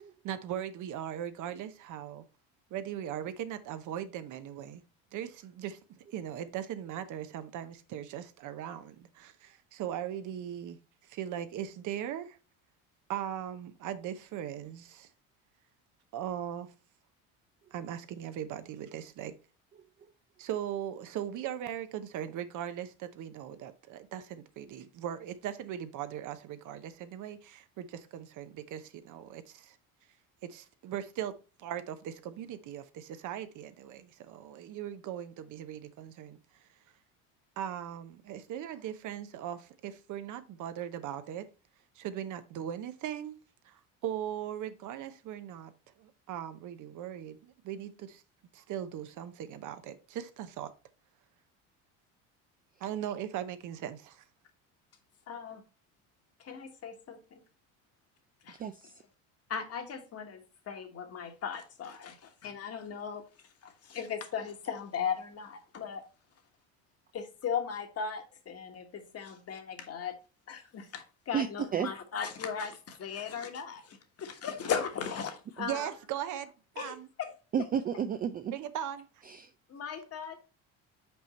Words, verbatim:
Not worried we are, regardless how ready we are, we cannot avoid them anyway. There's just, you know, it doesn't matter. Sometimes they're just around. So I really feel like, is there um a difference of, I'm asking everybody with this, like, so so we are very concerned regardless that we know that it doesn't really work, it doesn't really bother us regardless anyway. We're just concerned because, you know, it's it's we're still part of this community, of this society anyway, so you're going to be really concerned. Um is there a difference of, if we're not bothered about it, should we not do anything? Or regardless we're not um really worried, we need to s- still do something about it? Just a thought. I don't know if I'm making sense. Uh, can I say something? Yes. I, I just want to say what my thoughts are. And I don't know if it's going to sound bad or not, but it's still my thoughts. And if it sounds bad, God, God knows my thoughts, whether I say it or not. Um, Yes, go ahead. Um, bring it on. my thoughts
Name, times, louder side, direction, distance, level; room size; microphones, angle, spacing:
voice 1, 0.2-2.2 2.7-4.8 5.1-5.8 6.1-10.8 11.0-12.4 13.1-15.1 16.1-16.7 17.7-19.3 20.4-29.8 30.4-31.3 31.6-36.4 37.6-41.5 42.0-43.3 43.6-45.7 46.0-48.2 48.5-50.7 52.8-54.2 75.7-77.1 78.5-79.1, right 10 dB, 55° right, 0.8 m, -39 dB
voice 2, 55.3-55.6 56.4-57.4 58.4-58.6 59.5-63.3 63.6-66.0 67.1-70.2 70.5-75.9 76.8-77.3 79.7-80.4, left 7 dB, 40° left, 1.4 m, -37 dB
voice 3, 58.5-58.9 71.3-71.5 71.7-71.9 75.6-75.7 77.5-78.5 79.3-79.5, right 8 dB, 25° right, 0.3 m, -32 dB
5.4 x 4.4 x 4.1 m
supercardioid pair, 105°, 37 cm